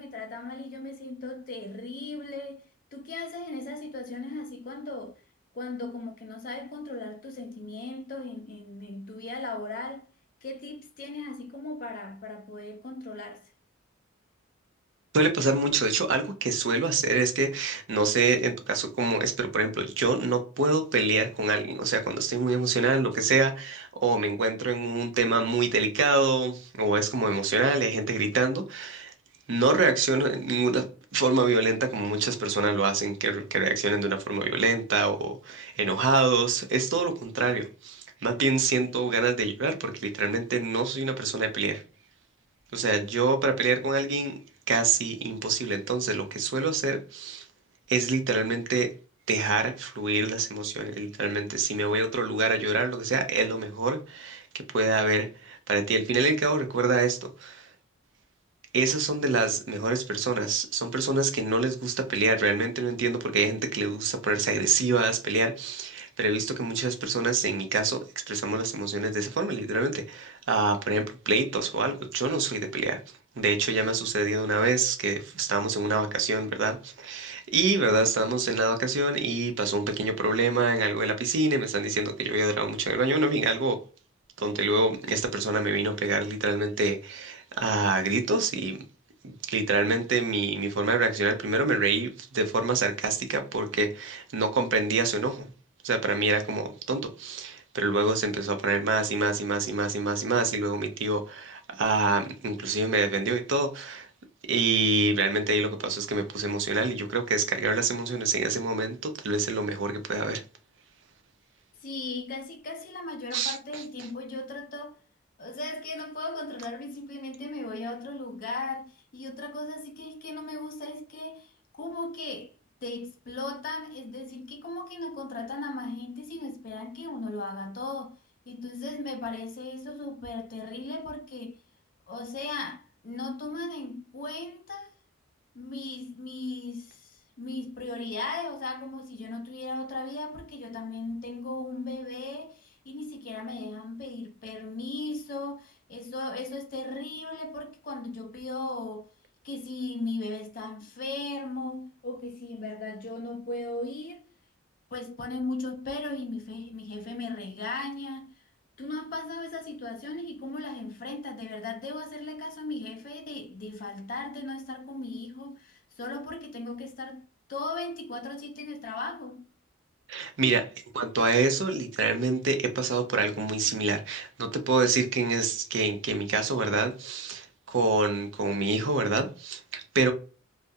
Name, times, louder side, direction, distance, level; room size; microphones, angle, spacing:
voice 1, 0.0-2.6 2.9-5.2 5.5-10.1 10.4-13.5 111.8-115.0 115.4-122.5 122.8-128.2 128.5-131.6 132.1-134.9 135.5-149.1 149.4-154.2 154.9-158.3 158.8-169.5, left 2 dB, 40° left, 0.4 m, -37 dB
voice 2, 15.1-29.1 29.5-30.8 31.1-41.8 42.7-44.3 44.7-47.4 47.9-48.9 49.3-54.5 54.7-57.7 58.7-68.0 68.3-73.0 73.4-83.8 84.4-88.8 89.2-95.5 95.8-104.1 104.5-110.4 113.3-113.6 170.1-170.7 170.9-180.1, right 3 dB, 65° right, 0.5 m, -26 dB
2.3 x 2.0 x 2.6 m
head